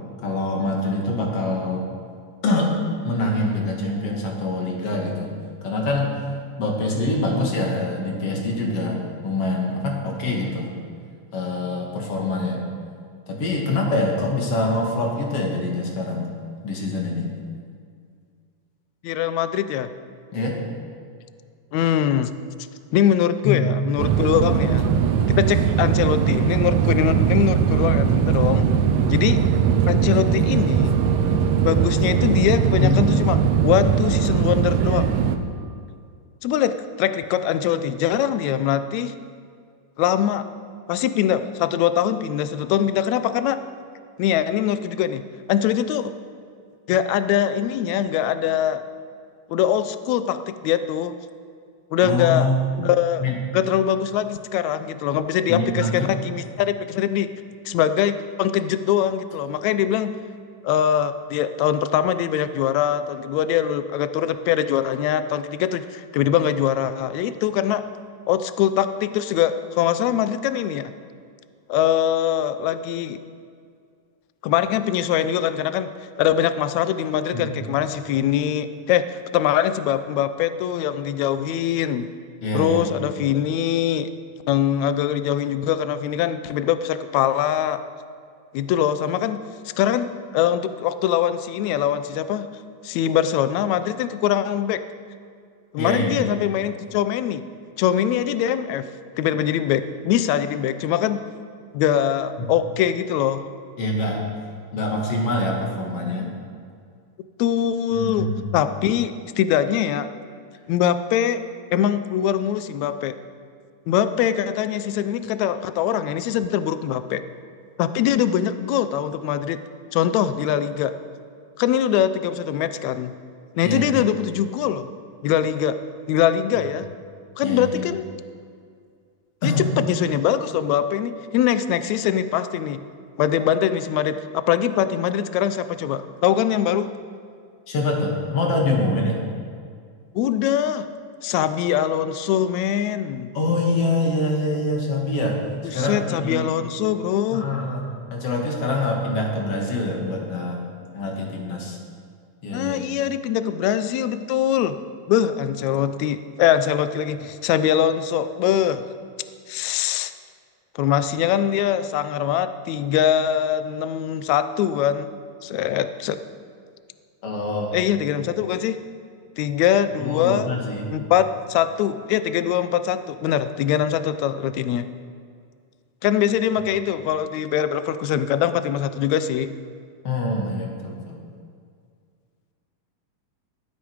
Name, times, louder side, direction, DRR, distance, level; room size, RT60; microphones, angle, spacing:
voice 1, 0.2-1.9 2.4-2.7 3.0-5.3 5.6-6.1 6.6-10.8 11.3-12.6 13.3-16.3 16.6-17.3 20.3-20.6 23.4-23.7 32.8-33.0 52.0-52.6 53.2-53.3 55.5-56.1 77.3-77.6 82.4-82.9 95.8-96.3 103.8-104.2 104.7-106.4 107.9-108.4 123.6-123.9 127.4-127.9 129.4-129.7 137.7-139.2 143.3-145.4 145.7-146.5 147.3-147.9 148.1-150.6 150.9-151.8 152.4-152.9 167.2-167.7 170.0-170.9 180.0-181.2, left 2 dB, 45° left, 0 dB, 2.9 m, -24 dB
voice 2, 19.0-19.9 21.7-22.3 22.9-24.9 25.3-28.7 29.1-29.4 29.9-31.0 31.6-33.4 33.6-35.2 36.4-39.2 40.0-40.4 40.9-43.6 44.2-45.2 45.5-46.1 46.9-48.8 49.5-51.2 51.9-52.5 52.8-53.2 53.5-57.3 57.6-60.1 60.6-67.8 68.3-70.9 71.7-73.2 74.4-75.9 76.2-82.1 82.5-84.1 84.5-87.8 88.5-89.4 89.8-92.5 92.8-94.8 95.7-97.4 97.8-98.9 99.2-101.2 101.7-103.5 107.4-110.1 110.7-111.4 111.7-113.2 113.9-117.2 117.8-119.6 119.9-120.9 121.6-123.1 123.5-124.9 125.2-125.8 126.1-126.9 127.4-128.0 129.4-132.8 133.2-136.9 140.1-140.9 141.2-143.3 145.6-147.5 152.5-154.8 155.1-158.9 159.5-160.1 160.7-165.1 165.4-166.2 167.7-168.8 169.4-170.5 170.9-174.9 176.0-179.5, left 10 dB, 85° left, 12 dB, 1.6 m, -22 dB
sound 1, 24.0-35.4, right 7 dB, 75° right, 2.0 m, -20 dB
19.0 x 12.5 x 4.8 m, 2.2 s
omnidirectional pair, 4.0 m